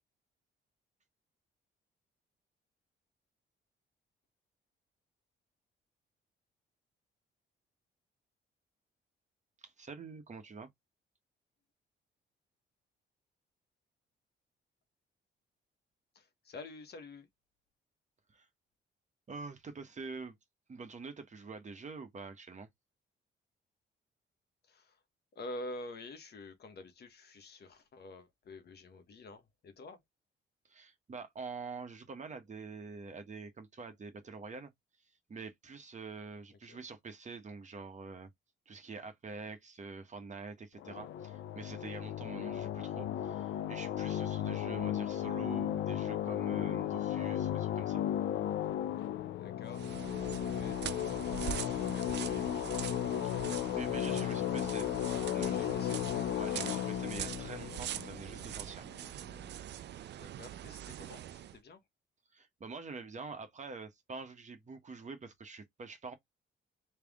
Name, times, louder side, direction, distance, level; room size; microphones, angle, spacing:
voice 1, 9.6-10.7 18.3-18.5 19.3-20.3 20.7-22.7 30.6-34.7 35.3-38.3 38.7-48.0 53.2-53.5 53.8-54.9 55.2-55.6 56.4-58.9 62.3-66.1, right 4 dB, 35° right, 1.3 m, -46 dB
voice 2, 16.1-17.3 24.6-25.0 25.3-30.0 36.7-36.8 49.3-51.1 51.4-52.7 54.9-56.0 60.1-61.2 61.5-61.8, left 2 dB, 55° left, 1.3 m, -49 dB
sound 1, 40.8-58.9, left 11 dB, 75° left, 0.6 m, -35 dB
sound 2, 49.7-61.6, right 11 dB, 60° right, 0.5 m, -43 dB
3.4 x 3.2 x 3.6 m
cardioid pair, 90°, 20 cm